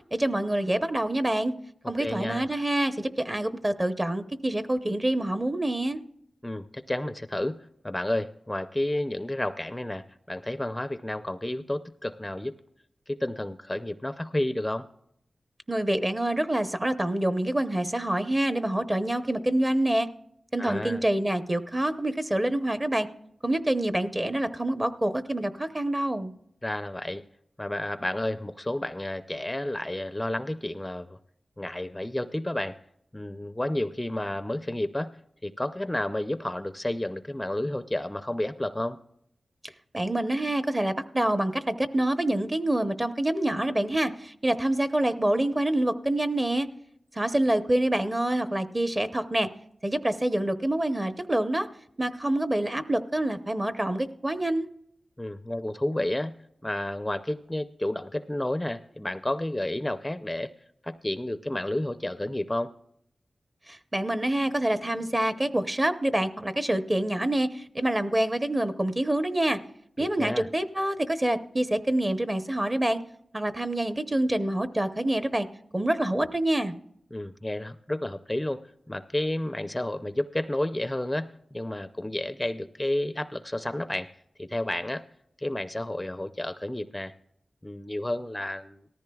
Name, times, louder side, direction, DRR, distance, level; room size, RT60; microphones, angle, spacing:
voice 1, 0.1-1.5 1.9-6.0 15.7-20.1 20.5-23.1 23.4-26.3 39.9-46.7 47.1-49.5 49.8-51.7 52.0-54.7 63.7-69.6 70.0-73.0 73.3-75.5 75.7-76.8, right 1 dB, 25° right, 10 dB, 0.8 m, -26 dB
voice 2, 2.0-2.5 6.4-12.5 13.1-14.9 20.6-21.0 26.6-27.2 27.6-31.2 31.6-32.8 33.1-35.2 35.4-39.0 55.2-56.3 56.6-60.5 60.8-62.7 70.0-70.5 77.1-78.6 78.9-85.0 85.4-87.1 87.6-88.9, left 1 dB, 15° left, 10 dB, 0.4 m, -31 dB
18.5 x 14.0 x 2.3 m, 0.73 s
wide cardioid pair, 80°, 0 cm